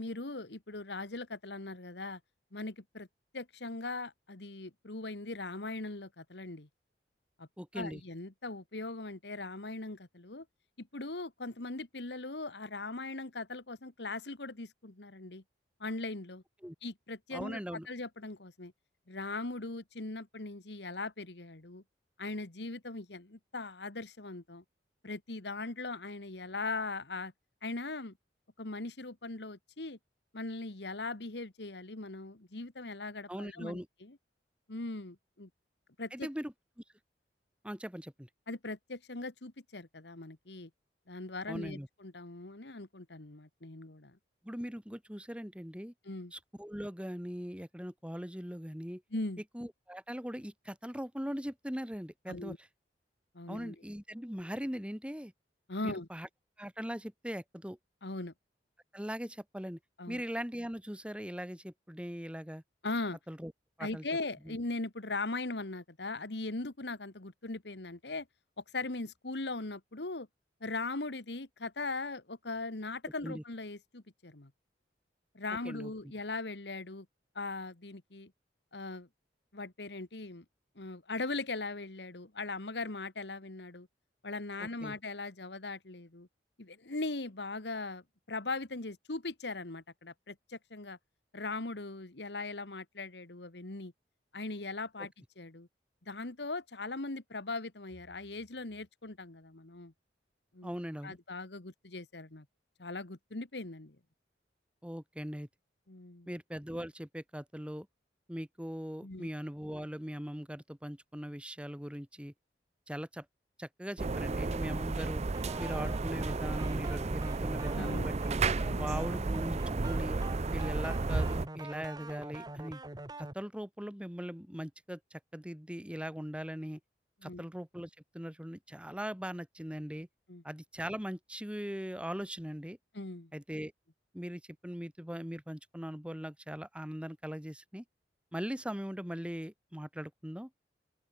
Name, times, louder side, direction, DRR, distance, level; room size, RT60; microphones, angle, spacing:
voice 1, 0.0-2.2 2.5-3.1 3.3-6.7 7.4-7.5 7.7-10.4 10.8-15.4 15.8-16.4 16.8-18.7 19.1-21.8 22.2-24.6 25.0-27.3 27.6-28.2 28.6-30.0 30.3-34.2 34.7-35.5 36.0-36.3 38.5-40.7 41.1-44.2 46.0-46.3 49.1-49.4 52.3-52.6 53.3-53.7 55.7-56.1 58.0-58.3 60.0-60.2 62.8-63.2 63.8-68.3 68.6-70.3 70.6-74.5 75.3-77.1 77.3-78.3 78.7-79.1 79.5-80.4 80.7-83.9 84.2-86.3 86.6-88.0 88.3-91.0 91.3-93.9 94.3-95.7 96.0-99.9 100.5-100.7 101.0-102.4 102.8-104.0 105.9-106.3 109.0-109.3 117.7-118.1 118.7-118.9 127.2-127.4 130.3-130.4 132.9-133.3, left 3 dB, 70° left, 1.7 m, -40 dB
voice 2, 7.6-8.0 16.6-16.7 17.3-17.9 33.3-33.9 36.1-36.5 37.6-38.3 41.5-41.9 44.4-45.9 46.3-49.0 49.5-52.5 53.5-55.3 55.8-56.3 56.6-57.8 58.9-59.8 60.1-62.6 63.3-63.5 63.8-64.0 64.4-64.6 73.2-73.4 75.5-75.9 84.6-84.9 100.6-101.2 104.8-105.5 106.3-107.9 108.3-112.3 112.9-113.3 113.6-115.2 115.6-118.4 118.8-120.2 120.5-122.8 123.2-126.8 127.2-130.1 130.4-132.8 133.3-133.7 134.1-137.8 138.3-140.5, equal, 5° right, 2.6 m, -40 dB
sound 1, 114.0-121.5, right 3 dB, 40° right, 0.6 m, -33 dB
sound 2, 115.3-123.3, right 2 dB, 25° right, 1.8 m, -44 dB
open air
head